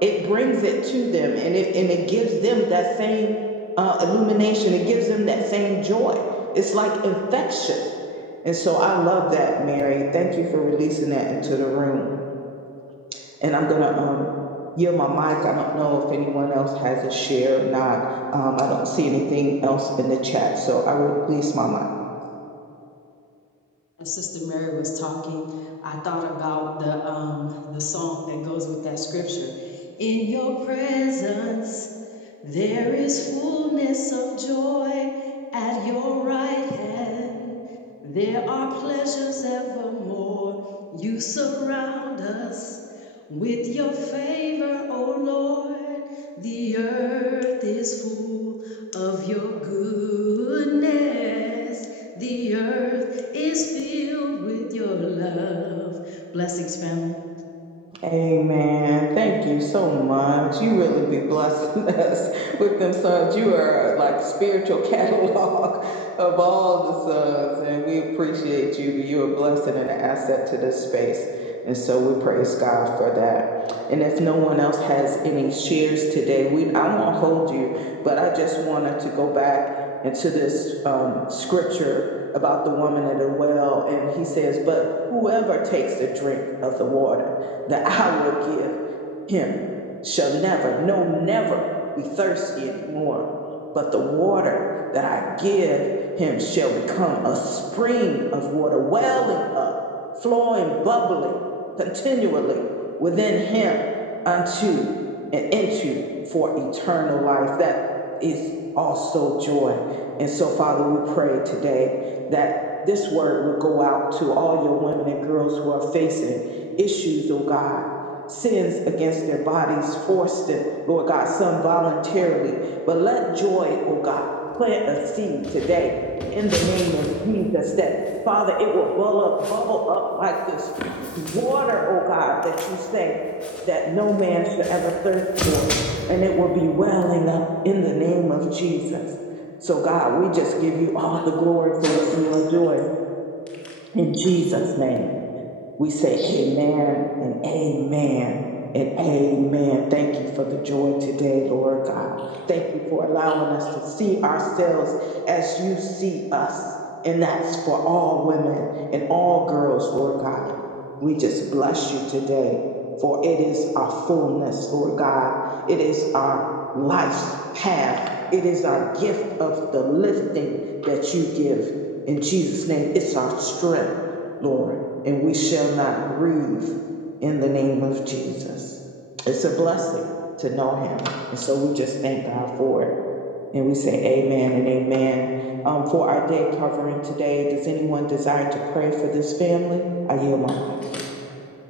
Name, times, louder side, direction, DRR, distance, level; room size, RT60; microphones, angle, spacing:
voice 1, 0.0-3.3 3.8-6.2 6.5-7.9 8.4-12.1 13.4-14.3 14.8-21.9 58.0-79.6 80.0-82.0 82.3-88.7 89.3-89.6 90.0-91.6 92.0-93.2 93.7-94.6 94.9-95.9 96.2-99.7 100.2-101.3 101.8-102.6 103.0-103.9 104.2-104.9 105.3-106.0 106.3-107.8 108.2-108.4 108.7-111.9 112.3-112.6 112.8-116.4 116.8-117.9 118.3-124.3 124.6-125.9 126.3-130.7 131.2-133.2 133.7-135.7 136.1-139.0 139.6-142.9 143.9-145.1 145.8-148.4 148.7-153.7 154.0-156.6 157.0-158.7 158.9-160.5 161.0-162.6 163.0-165.3 165.7-166.4 166.7-170.6 170.8-171.7 172.1-173.9 174.4-174.8 175.0-176.7 177.2-178.7 179.3-180.0 180.4-182.9 183.5-190.8, right 1 dB, 25° right, 2 dB, 0.5 m, -21 dB
voice 2, 24.0-31.9 32.4-37.6 38.0-40.6 40.9-57.2, left 2 dB, 60° left, 2 dB, 0.7 m, -25 dB
voice 3, 126.5-127.1 129.4-129.5 130.8-131.4 133.4-133.5 134.6-134.7 135.4-135.8 141.0-141.2 141.8-142.2 143.6-143.7 146.2-146.3 190.5-190.6 190.9-191.0, left 1 dB, 5° left, -4 dB, 1.4 m, -28 dB
7.3 x 5.7 x 6.1 m, 2.7 s
head